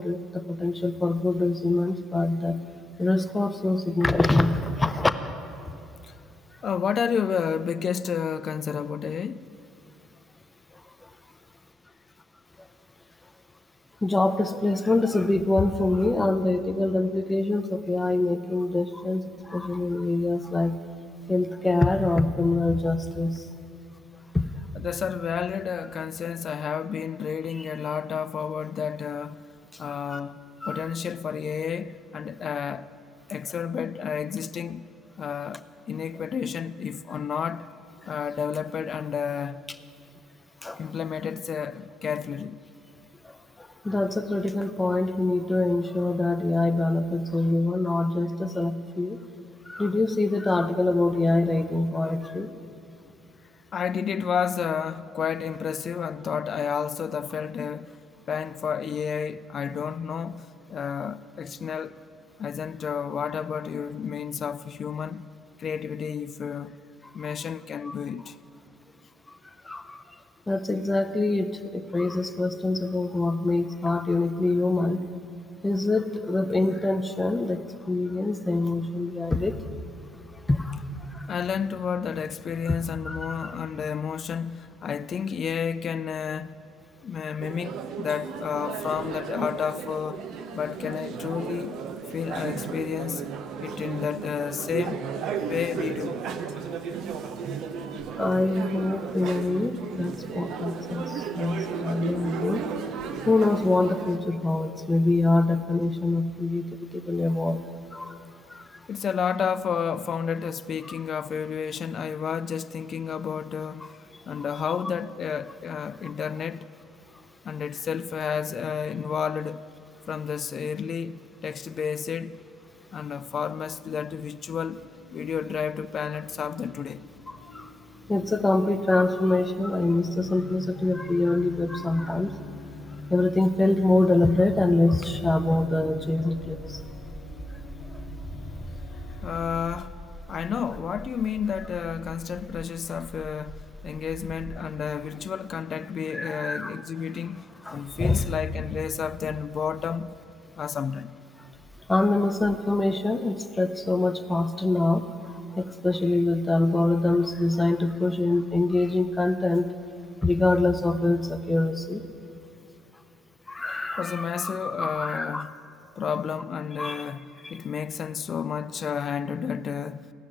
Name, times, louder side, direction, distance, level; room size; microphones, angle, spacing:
voice 1, 0.0-2.6 3.0-5.1 14.0-20.8 21.3-23.4 24.3-24.5 27.6-27.7 30.1-30.2 30.6-30.9 40.6-40.9 43.2-49.2 49.7-52.5 67.2-67.3 67.8-67.9 69.6-70.0 70.5-75.0 75.6-79.6 80.5-80.8 81.1-81.3 82.7-82.8 83.1-83.5 98.2-102.7 103.3-107.6 107.9-108.1 108.5-108.7 110.8-110.9 114.4-114.5 127.3-127.7 128.1-132.3 133.1-136.8 146.1-146.8 147.6-148.3 151.9-159.6 160.2-162.0 163.5-165.5 166.8-167.1 167.4-167.5, left 2 dB, 15° left, 0.8 m, -25 dB
voice 2, 6.6-9.5 24.8-29.4 29.8-30.4 30.6-32.9 33.3-34.9 35.2-37.7 38.1-39.6 40.8-42.6 44.7-44.8 53.7-57.9 58.3-62.0 62.4-65.2 65.6-66.8 67.1-68.4 76.4-76.8 81.3-86.5 87.0-90.2 90.5-91.8 92.1-93.3 93.6-95.0 95.4-96.2 108.9-116.7 117.4-119.6 120.1-122.4 122.9-124.8 125.1-127.0 139.2-150.2 150.6-151.1 163.5-165.5 166.0-170.1, left 7 dB, 45° left, 0.4 m, -31 dB
sound 1, 87.4-104.2, right 6 dB, 65° right, 0.8 m, -34 dB
sound 2, 123.8-139.6, left 3 dB, 85° left, 1.4 m, -44 dB
sound 3, 136.3-144.6, equal, 10° right, 1.3 m, -42 dB
16.0 x 6.2 x 9.6 m
supercardioid pair, 80°, 0 cm